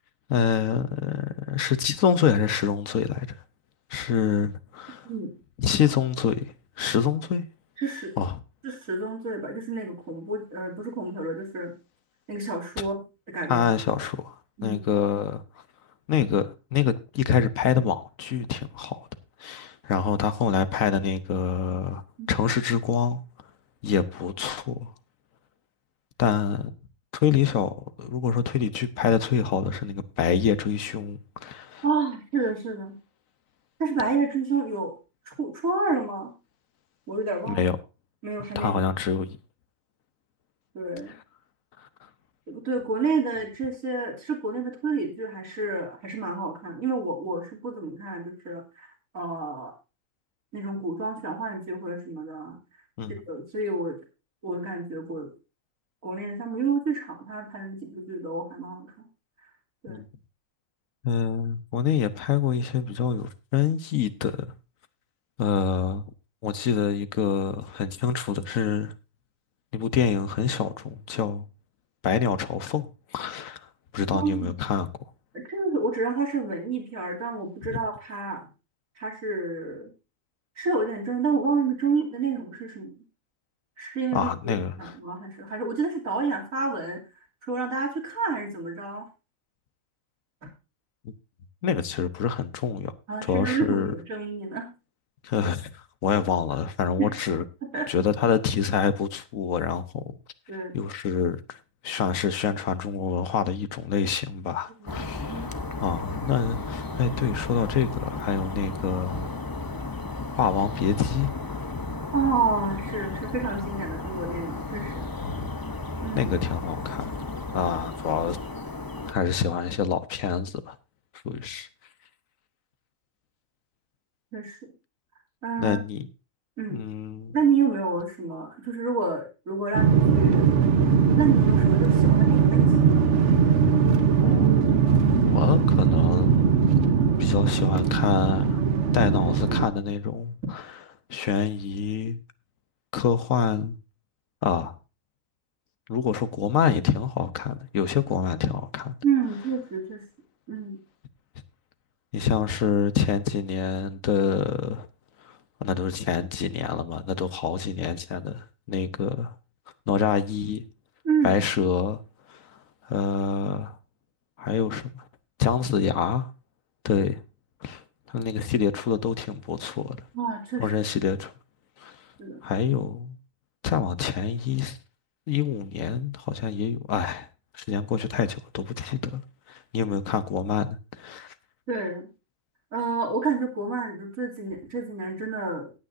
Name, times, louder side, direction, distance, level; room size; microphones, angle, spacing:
voice 1, 0.3-3.4 3.9-5.1 5.6-7.5 8.2-8.4 13.5-14.3 14.6-15.4 16.1-19.1 19.4-22.0 22.3-23.2 23.8-24.9 26.2-26.7 27.1-31.8 37.5-37.8 38.5-39.3 41.8-41.9 53.0-53.2 59.9-60.1 61.0-64.4 65.4-66.0 66.4-68.9 69.7-71.5 72.0-73.6 73.9-74.9 84.1-84.9 91.6-92.9 93.2-93.9 95.2-95.7 96.0-97.4 97.9-100.0 100.7-101.6 101.8-105.4 105.8-109.3 110.4-111.3 115.2-115.5 116.1-117.1 117.5-118.4 119.1-120.8 121.2-121.7 125.6-126.1 126.7-127.3 134.2-134.6 135.2-136.6 137.2-138.6 138.9-140.6 141.1-142.2 142.9-143.8 144.4-144.7 145.9-149.0 152.1-154.9 155.2-159.3 159.9-160.6 161.2-162.0 162.3-162.5 162.8-163.8 164.4-165.0 165.4-166.3 166.8-167.2 167.6-170.0 170.6-171.3 171.8-172.0 172.4-173.2 173.6-174.8 175.3-177.3 177.5-179.2 179.5-181.3, left 7 dB, 80° left, 1.2 m, -26 dB
voice 2, 7.8-8.1 8.6-11.7 12.3-13.0 13.3-13.6 14.6-14.8 22.2-22.3 31.8-33.0 33.8-35.0 35.3-36.3 37.1-37.6 38.2-38.8 40.7-41.1 42.5-48.9 49.1-49.7 50.5-52.6 53.3-54.0 54.4-55.3 56.0-59.1 59.8-60.0 74.1-74.5 75.3-78.5 79.0-79.9 80.6-83.0 83.8-87.0 87.5-89.1 90.4-90.5 93.1-94.7 97.0-97.1 97.7-97.9 100.5-100.7 104.8-105.5 112.1-115.1 116.0-116.3 124.3-124.6 125.4-125.8 126.6-126.8 127.3-130.4 131.1-133.0 149.0-150.0 150.5-150.8 161.0-161.4 170.1-170.7 172.2-172.4 181.7-182.1 182.7-185.7, right 4 dB, 85° right, 3.2 m, -29 dB
sound 1, 104.9-119.1, left 3 dB, 25° left, 0.5 m, -34 dB
sound 2, 129.7-139.7, right 6 dB, 60° right, 1.2 m, -20 dB
17.0 x 8.8 x 2.6 m
omnidirectional pair, 1.4 m